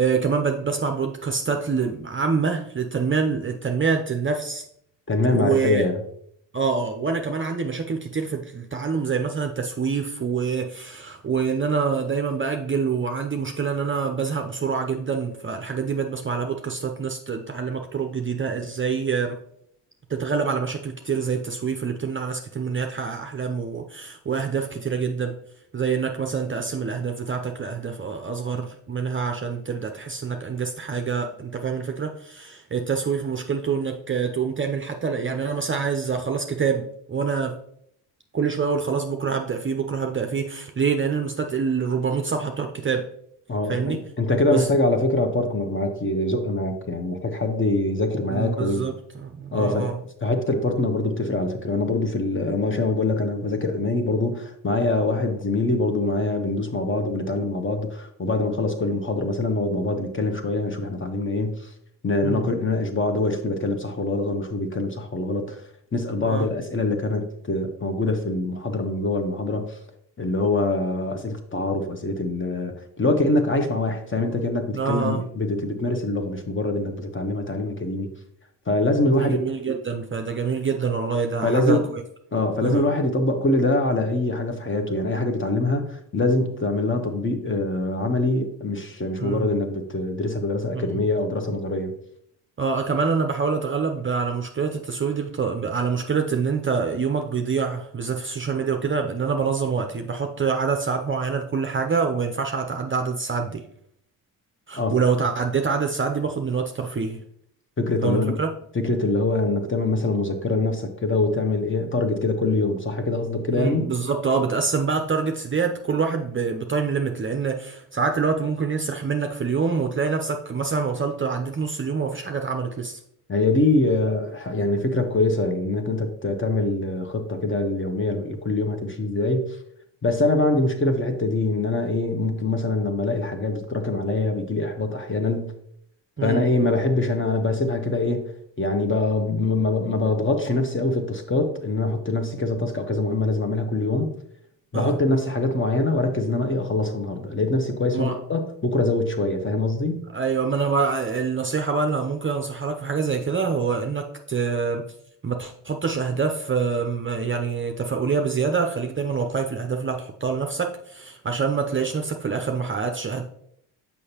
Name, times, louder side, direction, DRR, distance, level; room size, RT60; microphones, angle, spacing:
voice 1, 0.0-4.6 5.3-5.8 6.5-19.4 20.1-25.3 25.7-37.5 38.3-43.1 43.7-44.0 44.5-44.7 48.3-50.0 62.2-62.5 66.2-66.5 74.7-75.2 79.1-82.0 82.6-82.8 89.2-89.5 90.7-91.1 92.6-103.6 104.7-107.2 108.0-108.5 113.5-123.0 136.2-136.5 144.7-145.0 147.9-148.2 150.1-154.8 155.2-163.2, right 5 dB, 25° right, 5 dB, 0.6 m, -26 dB
voice 2, 5.1-6.0 43.5-48.8 49.5-49.9 50.2-61.7 62.0-65.6 65.9-69.8 70.2-78.1 78.7-79.4 79.7-79.8 81.4-81.8 82.3-91.9 104.8-105.0 107.8-108.3 108.7-113.9 123.3-129.5 130.0-135.5 136.2-138.3 138.6-144.1 144.7-150.0, left 2 dB, 25° left, 6 dB, 1.0 m, -24 dB
6.4 x 5.6 x 2.9 m, 0.70 s
supercardioid pair, 60°, 47 cm